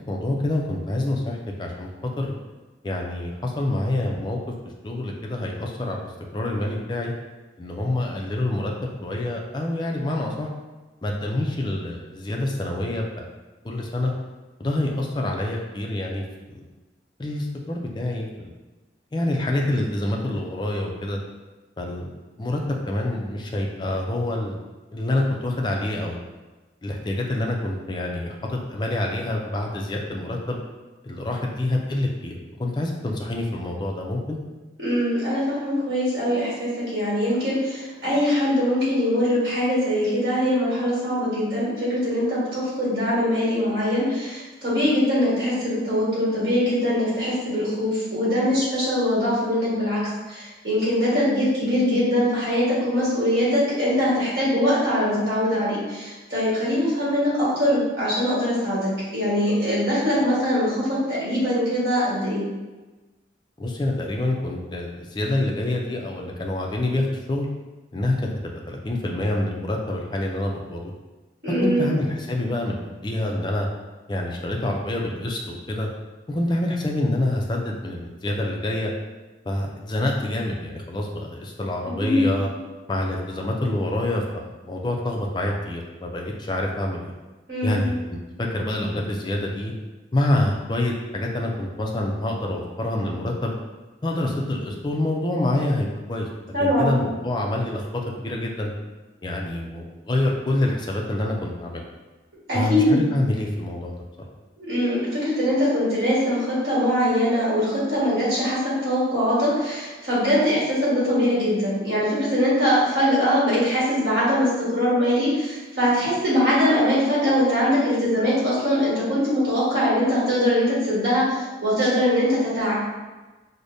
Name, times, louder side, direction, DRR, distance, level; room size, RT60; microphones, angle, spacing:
voice 1, 0.1-2.4 2.8-4.4 4.8-7.1 7.6-8.7 9.0-10.5 11.0-13.3 13.6-14.1 14.6-16.6 17.2-18.5 19.1-21.2 21.8-22.1 22.4-22.6 22.9-24.6 24.9-26.2 26.8-30.6 31.0-34.4 63.6-67.5 67.9-70.8 71.6-73.7 74.1-75.9 76.3-78.9 79.5-82.5 82.9-87.1 87.6-89.7 90.1-93.5 94.0-96.3 96.6-98.7 99.2-101.8 102.5-103.9, left 1 dB, 25° left, 0 dB, 0.4 m, -26 dB
voice 2, 34.8-50.0 50.3-62.4 71.4-71.9 82.0-82.2 87.5-87.8 96.5-97.0 102.5-103.0 104.7-122.7, equal, 60° right, -7 dB, 1.4 m, -22 dB
4.8 x 2.1 x 2.6 m, 1.2 s
head